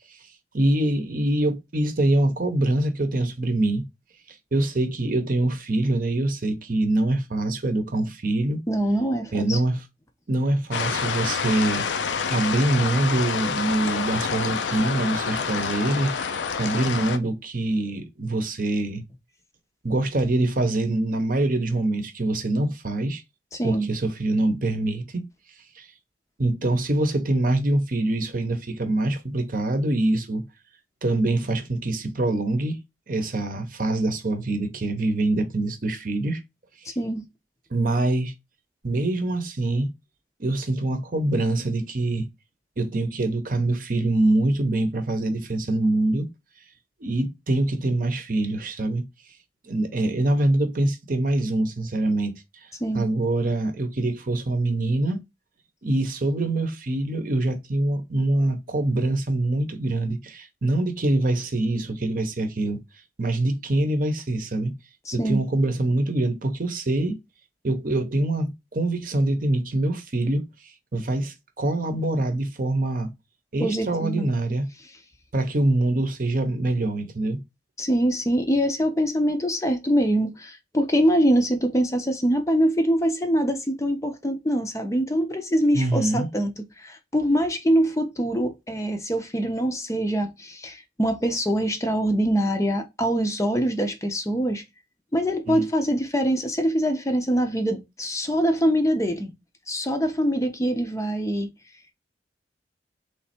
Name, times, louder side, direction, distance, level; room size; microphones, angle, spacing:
voice 1, 0.5-3.8 4.5-8.6 9.3-9.8 10.3-11.8 12.3-19.0 19.8-23.2 23.6-25.2 25.8-25.9 26.4-30.4 31.0-32.8 33.1-36.4 37.7-38.3 38.8-39.9 40.4-42.2 42.8-46.3 47.0-49.0 49.6-52.3 52.9-55.2 55.8-62.8 63.2-64.7 65.1-67.2 67.6-70.5 70.9-73.1 73.5-74.7 75.3-77.4 85.7-86.3 95.5-95.6, right 2 dB, 50° right, 0.8 m, -24 dB
voice 2, 8.7-9.6 23.5-23.9 37.0-37.2 52.8-53.1 65.1-65.4 73.6-74.3 77.8-94.6 95.1-99.3 99.7-101.5, equal, 15° left, 0.6 m, -24 dB
sound 1, 10.7-17.2, left 6 dB, 90° left, 0.5 m, -27 dB
3.4 x 3.2 x 4.3 m
head